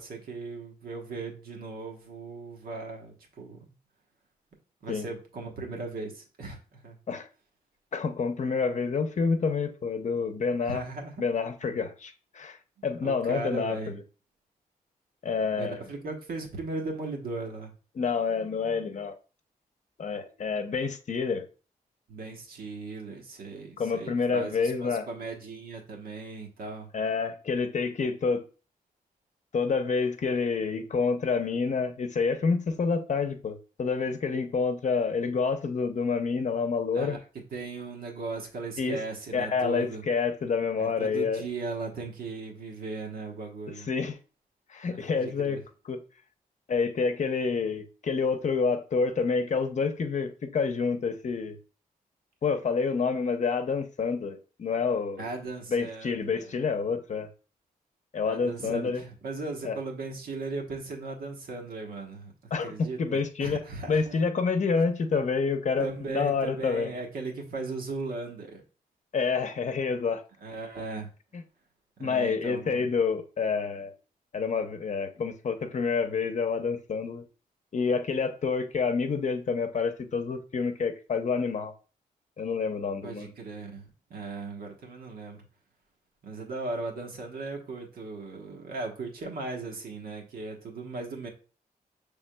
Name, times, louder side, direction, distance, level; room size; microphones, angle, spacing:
voice 1, 0.0-3.6 4.8-7.0 10.6-11.2 13.0-14.0 15.6-17.7 22.1-26.9 36.9-37.2 37.5-40.1 40.8-43.9 44.9-45.6 55.2-56.6 58.3-62.3 62.6-64.1 65.8-68.6 70.4-71.1 72.0-72.9 83.0-85.4 86.2-91.3, right 3 dB, 80° right, 1.1 m, -37 dB
voice 2, 7.9-10.8 11.2-12.6 12.8-14.0 15.2-15.8 18.0-19.1 20.0-21.5 23.8-25.1 26.9-28.4 29.5-37.2 38.8-39.0 39.3-41.4 43.9-44.2 44.7-45.6 45.9-46.0 46.7-51.6 52.4-55.2 55.7-57.3 58.1-59.0 59.6-59.8 62.5-62.7 63.0-63.6 63.9-66.9 69.1-70.2 71.3-71.4 72.0-73.9 74.3-77.2 77.7-81.7 82.4-83.3, left 5 dB, 50° left, 0.7 m, -28 dB
6.0 x 3.5 x 2.2 m
cardioid pair, 85°, 15 cm